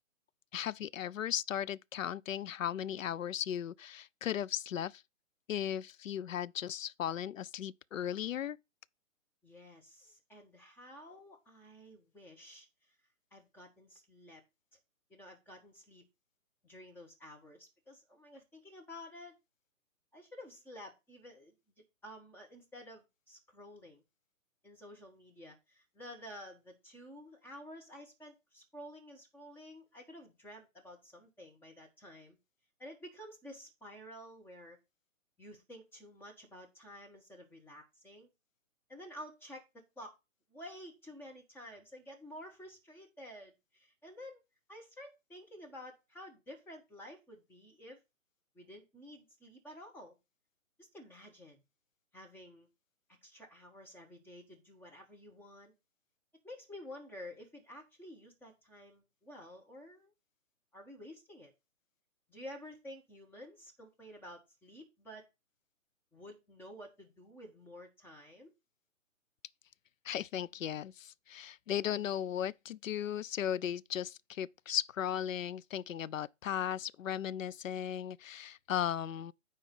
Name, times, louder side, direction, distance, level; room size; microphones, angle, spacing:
voice 1, 0.5-5.0 5.5-8.6 70.0-79.3, left 10 dB, 75° left, 0.5 m, -36 dB
voice 2, 9.4-12.7 13.3-14.4 15.1-16.0 16.6-19.4 20.1-24.0 24.6-32.4 32.8-34.8 35.4-38.3 38.9-40.1 40.5-44.4 44.7-48.0 48.5-50.1 50.8-51.6 52.1-52.7 53.1-55.7 56.4-60.1 60.7-61.5 62.3-65.2 66.1-68.5, left 1 dB, 5° left, 1.5 m, -51 dB
9.4 x 3.7 x 5.4 m
figure-of-eight pair, 135°, 40 cm